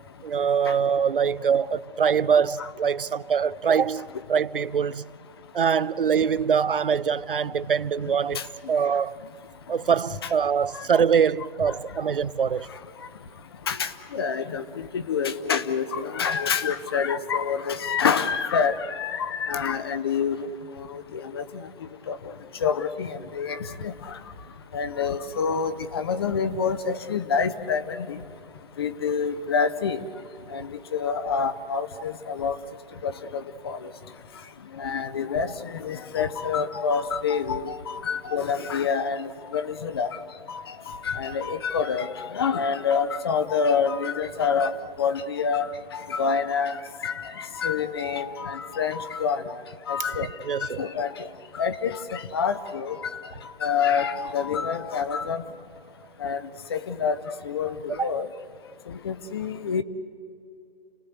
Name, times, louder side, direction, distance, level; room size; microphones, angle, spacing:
voice 1, 0.2-5.0 5.5-9.2 9.7-12.7 50.4-50.8 58.0-58.2, right 7 dB, 60° right, 0.5 m, -24 dB
voice 2, 13.7-14.6 14.9-20.5 20.9-21.4 22.1-22.2 22.6-23.6 23.8-23.9 24.7-28.2 28.8-30.0 30.5-32.6 33.0-33.9 34.8-40.1 40.5-44.7 45.0-45.7 45.9-46.8 47.0-49.4 49.9-50.3 50.6-51.1 51.6-53.1 53.6-55.4 56.2-56.4 56.7-57.2 57.5-58.3 59.0-59.8, left 6 dB, 25° left, 0.8 m, -27 dB
29.5 x 18.5 x 8.0 m
figure-of-eight pair, 150°, 30 cm